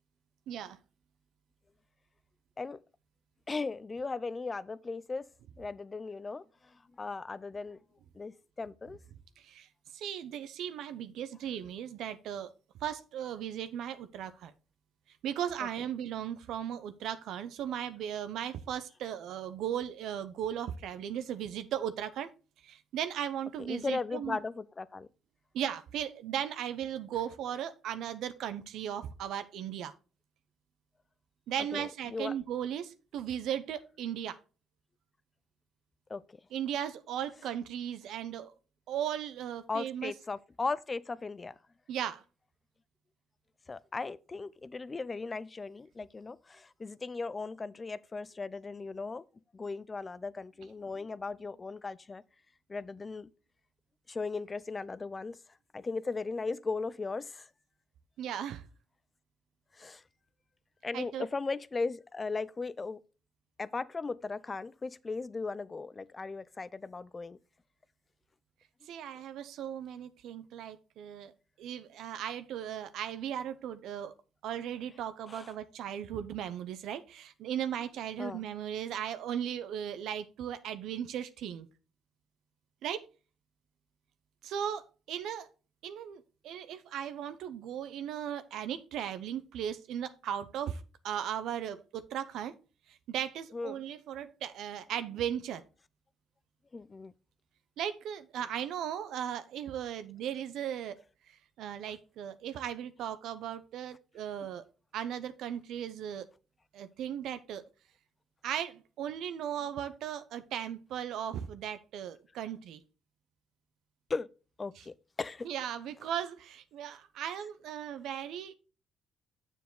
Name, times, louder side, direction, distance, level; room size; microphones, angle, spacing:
voice 1, 0.5-0.8 9.4-12.5 12.8-14.5 15.1-22.3 22.6-24.4 25.5-29.9 31.5-34.4 36.5-38.5 38.9-40.1 41.9-42.2 58.2-58.6 60.9-61.3 68.9-71.3 71.6-74.1 74.4-81.7 82.8-83.0 84.4-85.5 85.8-92.5 92.9-95.6 97.8-101.0 101.6-104.6 104.9-106.3 106.7-107.6 108.4-112.8 114.8-114.9 115.4-118.5, right 9 dB, 75° right, 0.7 m, -37 dB
voice 2, 3.5-5.2 5.6-6.4 7.0-7.8 8.1-9.0 23.6-25.1 31.7-32.3 36.1-36.4 39.7-41.5 43.7-49.2 49.5-52.2 52.7-53.3 54.1-55.4 55.7-57.5 59.8-60.0 60.8-63.0 63.6-67.4 75.3-75.5 78.2-78.4 93.5-93.8 96.7-97.1 114.1-114.3 114.6-115.5, left 4 dB, 30° left, 0.5 m, -37 dB
7.2 x 6.9 x 3.8 m
supercardioid pair, 70°, 0 cm